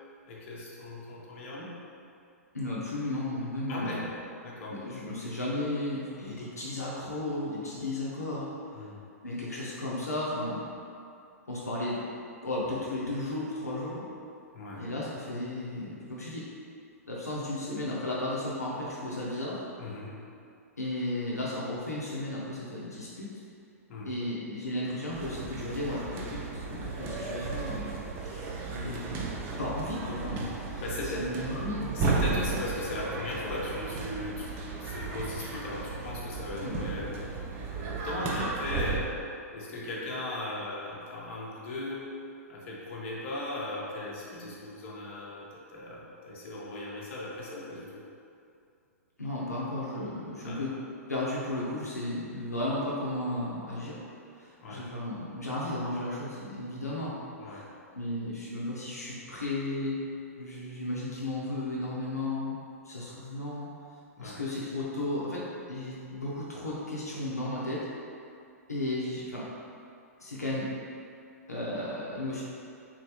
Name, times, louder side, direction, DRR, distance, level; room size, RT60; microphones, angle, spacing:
voice 1, 0.3-1.8 3.7-4.1 4.4-4.8 8.7-9.0 14.5-14.8 19.8-20.2 23.9-24.1 30.7-31.3 31.9-34.5 34.8-37.2 37.8-39.2 39.5-42.1 42.5-48.0 50.4-50.6 54.6-54.9 57.4-57.7 64.2-64.4, left 2 dB, 50° left, -5 dB, 0.9 m, -37 dB
voice 2, 2.5-4.1 4.4-8.7 9.2-10.6 11.5-12.0 12.4-14.0 14.8-16.4 17.1-19.7 20.8-23.3 24.0-29.2 29.6-32.0 36.6-36.8 49.2-50.7 51.1-54.0 54.3-57.2 57.5-57.6 57.9-60.0 60.4-62.6 62.8-63.7 64.2-65.4 65.7-67.8 68.7-69.5 70.2-70.7 71.5-72.4, left 1 dB, 85° left, -6 dB, 0.7 m, -34 dB
sound 1, 25.1-39.0, right 4 dB, 30° right, 0.4 m, -34 dB
3.7 x 3.2 x 3.0 m, 2.5 s
figure-of-eight pair, 110°, 8 cm